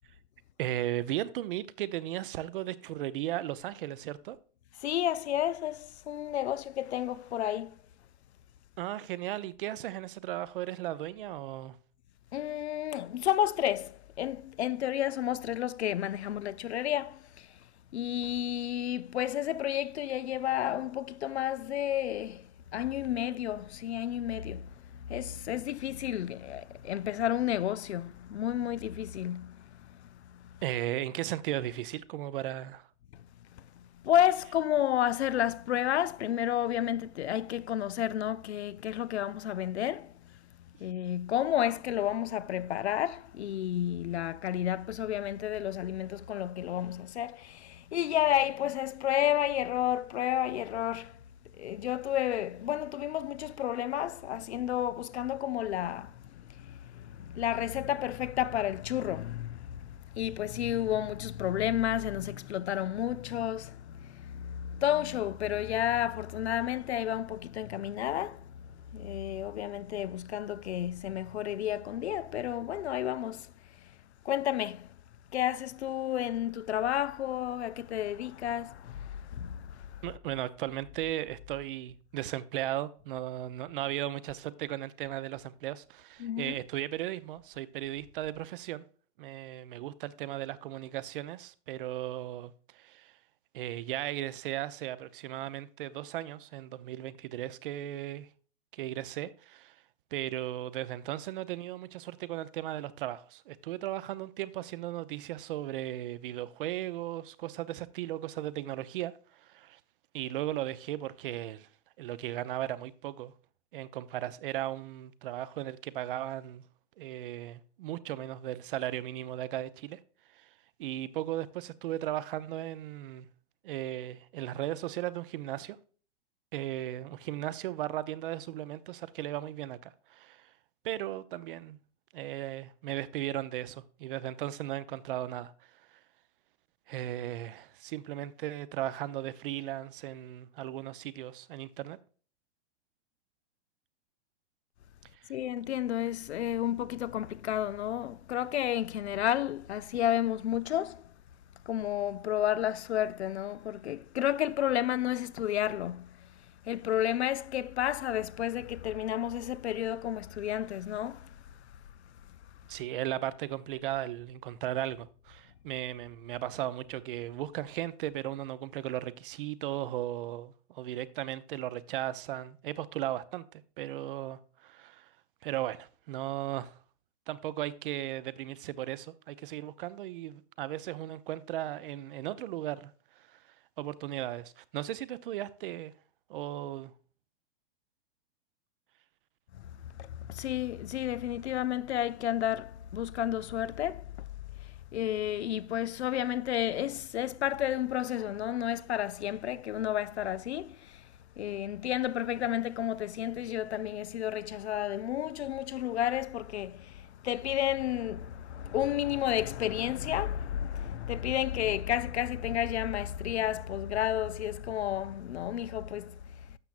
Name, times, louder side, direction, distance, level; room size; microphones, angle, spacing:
voice 1, 0.6-4.4 8.8-11.8 30.6-32.9 80.0-88.8 89.2-93.2 93.5-98.3 98.7-99.8 100.1-109.8 110.1-111.7 112.0-113.3 113.7-116.6 117.0-120.0 120.3-120.5 120.8-123.3 123.6-125.8 126.5-130.5 130.8-131.8 132.1-136.0 136.9-142.0 145.1-145.3 162.7-175.1 175.4-176.8 177.3-183.4 183.8-185.9 186.3-186.9, right 13 dB, 50° right, 0.6 m, -36 dB
voice 2, 4.8-7.8 12.3-17.6 17.9-30.6 33.1-33.2 33.5-40.4 40.8-51.2 51.5-73.5 73.8-73.9 74.2-74.9 75.3-80.0 86.2-86.6 145.3-151.1 151.7-161.4 189.5-194.1 194.6-201.1 201.4-216.6, left 12 dB, 70° left, 0.5 m, -31 dB
12.0 x 7.0 x 2.5 m
hypercardioid pair, 110°, 34 cm